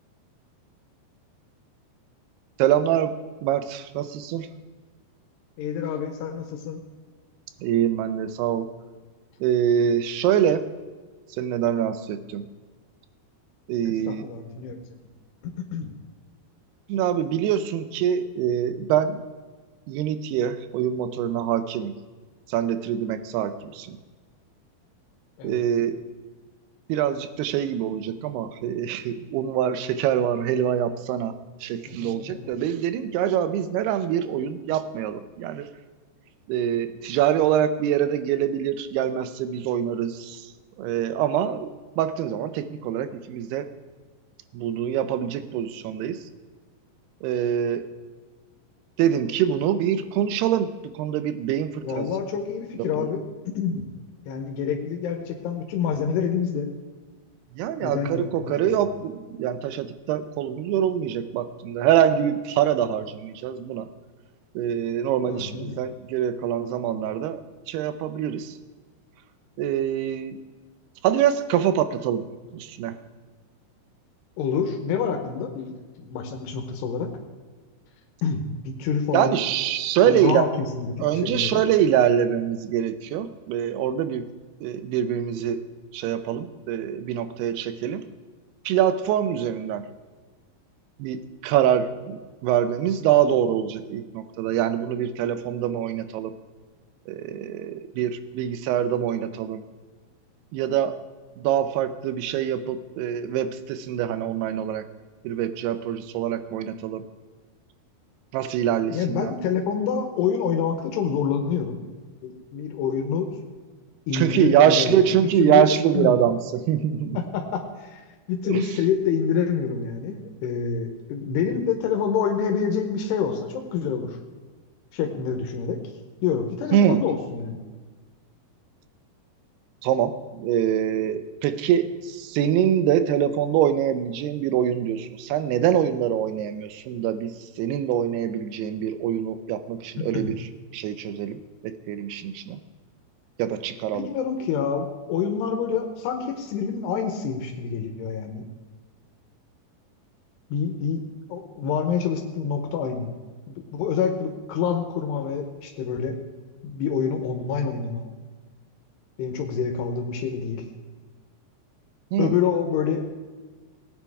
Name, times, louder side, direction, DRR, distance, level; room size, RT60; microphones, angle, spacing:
voice 1, 2.6-3.2 3.4-4.5 7.6-8.7 9.4-10.7 11.4-12.5 13.7-14.2 16.9-19.2 19.9-21.9 22.5-24.0 25.4-26.0 26.9-31.3 31.6-35.7 36.5-40.4 40.8-43.7 44.5-46.2 47.2-47.9 49.0-50.7 51.0-52.1 53.0-53.1 57.6-63.9 64.6-67.4 67.7-68.5 69.6-70.4 71.0-73.0 79.1-80.5 81.0-84.3 84.6-85.6 85.9-88.0 88.7-89.9 91.0-96.4 97.1-99.6 100.5-101.0 101.4-104.9 105.2-107.0 108.3-109.3 114.1-117.2 118.5-118.6 126.7-127.0 129.8-140.4 140.7-142.6 143.4-144.1 162.1-162.3, right 10 dB, 80° right, 12 dB, 2.7 m, -24 dB
voice 2, 5.6-6.8 13.8-14.8 15.7-15.9 25.4-25.6 31.9-32.5 51.8-53.8 54.3-56.7 57.8-58.9 65.3-65.9 74.4-77.1 78.2-79.4 80.1-81.6 108.9-111.8 112.2-113.3 114.1-115.7 115.9-116.2 117.1-124.2 124.9-125.8 126.2-127.6 140.1-140.3 143.9-148.4 150.5-151.0 151.3-153.1 153.5-156.1 156.6-158.1 159.2-160.7 162.2-163.0, left 7 dB, 85° left, 4 dB, 3.1 m, -27 dB
18.0 x 9.3 x 4.7 m, 1.3 s
omnidirectional pair, 4.7 m